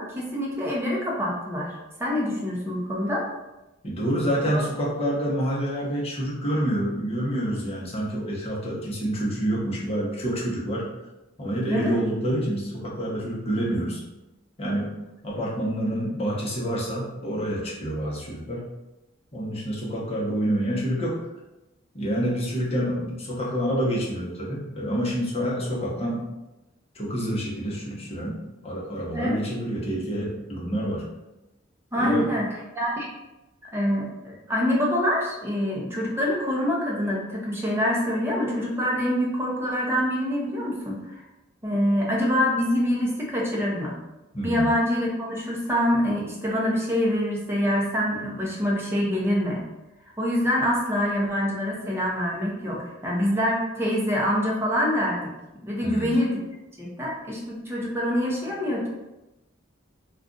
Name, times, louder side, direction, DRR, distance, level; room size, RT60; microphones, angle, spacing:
voice 1, 0.0-1.7 2.0-3.3 4.5-4.6 11.7-12.0 29.1-29.4 31.9-33.1 33.6-41.2 41.6-44.0 44.4-49.6 50.2-55.3 55.6-56.4 56.8-58.9, equal, 15° right, -4 dB, 0.7 m, -25 dB
voice 2, 3.8-10.8 11.4-14.0 14.6-15.0 15.2-18.6 19.3-21.2 21.9-26.2 26.9-28.4 28.6-31.0 31.9-32.3 44.3-44.7 55.8-56.1, equal, 30° left, -5 dB, 0.8 m, -27 dB
2.4 x 2.3 x 3.8 m, 1.0 s
head